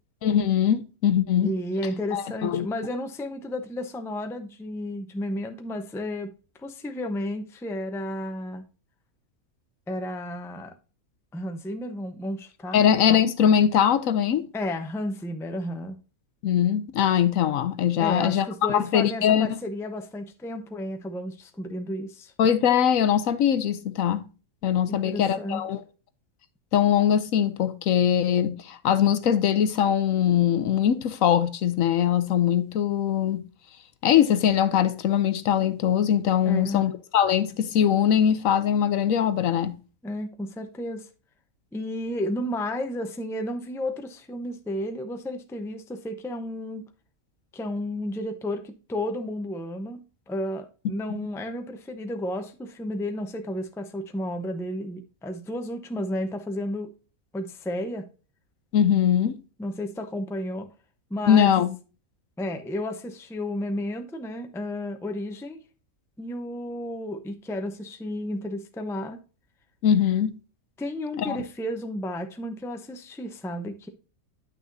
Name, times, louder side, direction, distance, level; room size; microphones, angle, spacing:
voice 1, 0.2-1.5 2.1-2.7 12.7-14.4 16.4-19.6 22.4-24.2 24.6-25.8 26.7-33.4 34.0-39.8 51.1-51.3 58.7-59.4 61.3-61.7 69.8-70.3 71.2-71.4, left 9 dB, 70° left, 1.0 m, -22 dB
voice 2, 1.4-6.3 6.6-8.6 9.9-10.7 11.3-12.9 14.5-16.0 18.0-22.3 24.9-25.6 36.4-36.8 40.0-41.1 41.7-46.8 47.5-56.9 57.3-58.1 59.6-60.7 61.1-61.5 62.4-65.6 66.2-69.2 70.8-73.9, left 1 dB, 5° left, 0.5 m, -32 dB
9.3 x 6.1 x 2.6 m
omnidirectional pair, 1.6 m